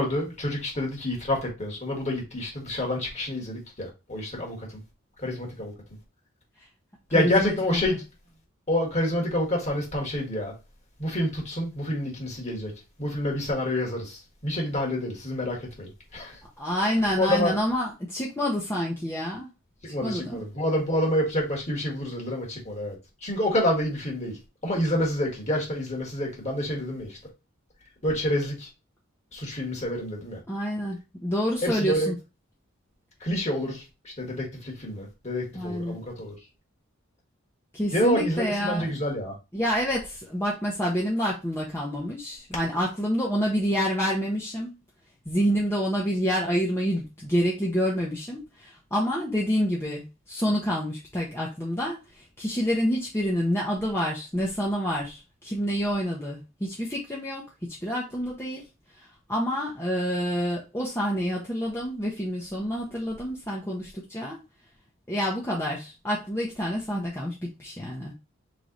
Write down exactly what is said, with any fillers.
gördü. Çocuk işte dedi ki itiraf etti. Sonra bu da gitti işte dışarıdan çıkışını izledik ya. O işte avukatın. Karizmatik avukatın. Ya gerçekten o şey, o karizmatik avukat sahnesi tam şeydi ya. Bu film tutsun, bu filmin ikincisi gelecek. Bu filme bir senaryo yazarız. Bir şekilde hallederiz, siz merak etmeyin. Aynen aynen adama... ama çıkmadı sanki ya. Çıkmadı çıkmadı. çıkmadı. Bu, adam, bu adama yapacak başka bir şey buluruz dediler ama çıkmadı evet. Çünkü o kadar da iyi bir film değil. Ama izlemesi zevkli. Gerçekten izlemesi zevkli. Ben de şey dedim ya işte. Böyle çerezlik suç filmi severim dedim ya. Aynen. Doğru hepsi söylüyorsun. Klişe olur. İşte dedektiflik filmi. Dedektif aynen. olur, avukat olur. Kesinlikle ya. Bence güzel ya. Ya evet. Bak mesela benim de aklımda kalmamış. Yani aklımda ona bir yer vermemişim. Zihnimde ona bir yer ayırmayı gerekli görmemişim. Ama dediğin gibi sonu kalmış bir tek aklımda. Kişilerin hiçbirinin ne adı var, ne sanı var, kim neyi oynadı. Hiçbir fikrim yok. Hiçbiri aklımda değil. Ama e, o sahneyi hatırladım ve filmin sonunu hatırladım sen konuştukça. Ya bu kadar. Aklımda iki tane sahne kalmış. Bitmiş yani.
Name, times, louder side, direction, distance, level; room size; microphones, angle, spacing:
voice 1, 0.0-4.7 5.2-5.7 7.1-7.9 8.7-10.5 11.0-12.7 13.0-16.4 16.8-16.9 17.2-17.6 19.8-23.0 23.2-27.2 28.0-28.7 29.3-30.4 31.6-32.1 33.2-33.8 34.2-36.4 37.9-39.3, left 1 dB, 35° left, 1.7 m, -28 dB
voice 2, 7.1-8.0 16.6-19.5 20.0-20.4 30.5-32.2 35.5-36.0 37.7-38.9 39.5-44.7 45.3-58.6 59.0-64.4 65.1-68.1, equal, 10° left, 0.8 m, -28 dB
3.7 x 3.3 x 3.9 m
head